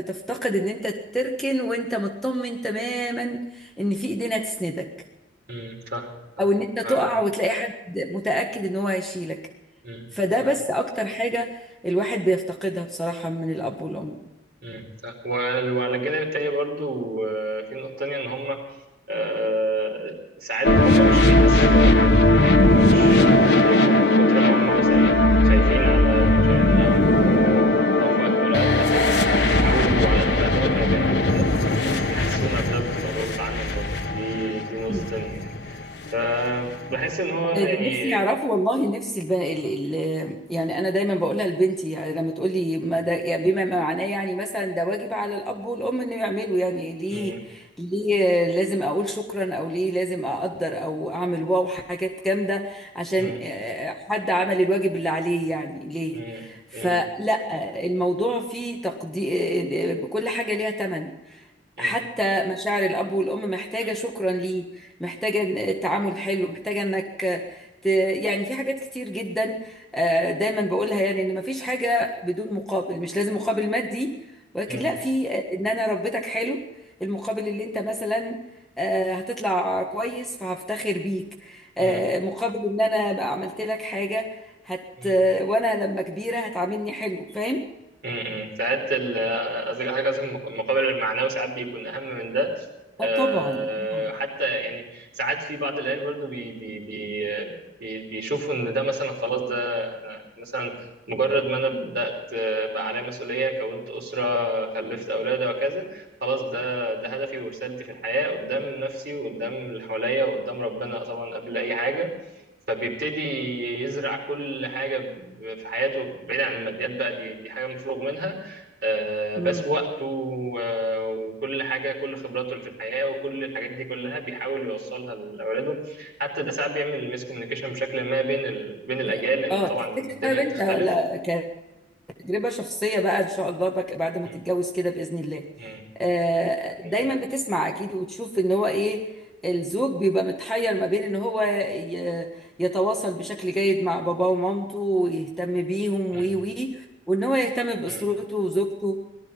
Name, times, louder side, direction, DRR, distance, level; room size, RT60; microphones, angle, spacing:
voice 1, 0.0-4.9 6.4-9.4 10.1-14.1 34.9-35.1 37.5-61.4 61.8-74.1 74.5-76.6 77.0-78.4 78.8-87.6 93.0-94.1 119.4-119.6 129.1-129.2 129.5-129.7 130.0-131.4 132.2-135.4 136.0-139.0 139.4-142.3 142.6-149.0, equal, ahead, 1 dB, 1.5 m, -26 dB
voice 2, 5.5-6.1 6.4-6.5 6.8-7.2 9.8-10.1 10.4-10.5 14.6-18.6 19.1-22.1 22.4-27.6 28.0-31.5 31.8-35.8 36.1-38.3 42.8-42.9 47.1-47.4 53.2-53.4 56.1-56.4 56.7-56.9 61.8-61.9 63.8-63.9 74.7-74.9 81.8-82.0 85.0-85.1 88.0-92.5 93.0-97.5 97.8-100.7 101.1-112.1 112.7-130.9 135.6-135.8 136.8-136.9 146.1-146.3 147.9-148.0, right 1 dB, 55° right, 0 dB, 4.8 m, -28 dB
sound 1, 20.6-37.1, left 2 dB, 65° left, 1.2 m, -18 dB
18.0 x 13.0 x 5.6 m, 1.0 s
head